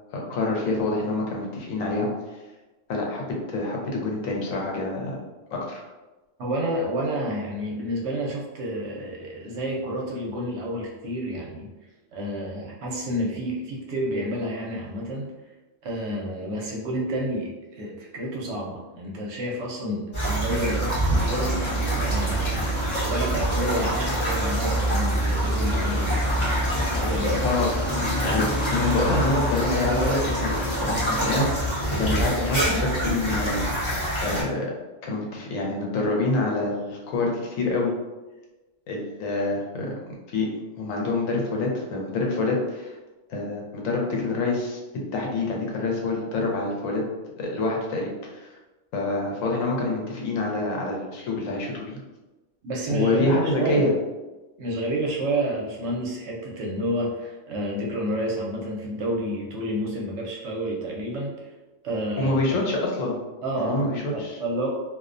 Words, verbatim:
قرر فيها الوضع ان هم كانوا متفقين عليها. فلا حبيت حبيت الجون التاني بصراحة كده اكتر. هو انا وانا يعني بالنسبه لي انا شفت آه، زي كرات الجون الاول كتير يعني. آه، حاسس ان في في كتير بيعملها يعني عامه. آه، بس الجون التاني آه، فكرته صعبه. انت شايف اصلا الكوره الكوره آه، ولا الكوره والعكس آه، ال- ال- اه يعني من واضح ان هو كمان هيلعب بدل السنة. يعني مش عارف هل انشيلوتي آه، كانوا متفق يعني متدربين على الكور دي كتير قوي. ال- في هم عندهم مدرب فولات، فمدرب الفولات آه، مدرب ديكلان رايس بالتحديد. يعني ديكلان رايس هو اللي اتدرب على الفاولات لوحده تقريبا. ف- فواضح ان هم كانوا متفقين على على الاسلوب اللي هيشوطوا بيه. بس مش وهي غريبه حاجه ذكيه. شويه؟ مش غريبة شوية يا باشمهندس حتة إن هو آه، ديكلان رايس عامة في الدوري طول الموسم ما جابش فاول تقريبا. وما اه بيشوطش اصلا، يعني هو ما اه ف- بيشوطش. فاللي هو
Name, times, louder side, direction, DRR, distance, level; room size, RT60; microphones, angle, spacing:
voice 1, 0.1-2.1 2.9-5.2 5.5-5.8 22.5-22.7 27.4-33.7 34.2-34.7 35.0-37.9 38.9-39.9 40.3-40.5 40.8-42.9 43.3-44.8 45.1-47.0 47.4-48.6 48.9-52.0 52.9-53.9 62.2-63.2 63.6-64.4, left 2 dB, 85° left, -1 dB, 1.0 m, -26 dB
voice 2, 6.4-11.7 12.1-15.3 15.8-21.6 22.0-22.7 22.9-27.4 28.2-29.1 52.6-53.9 54.6-61.3 61.8-62.6 63.4-64.7, equal, 70° right, -2 dB, 0.8 m, -30 dB
sound 1, 20.1-34.4, right 1 dB, 25° left, 0.8 m, -25 dB
sound 2, 21.1-30.8, left 2 dB, 60° left, 0.6 m, -36 dB
2.4 x 2.1 x 2.4 m, 1.1 s
omnidirectional pair, 1.3 m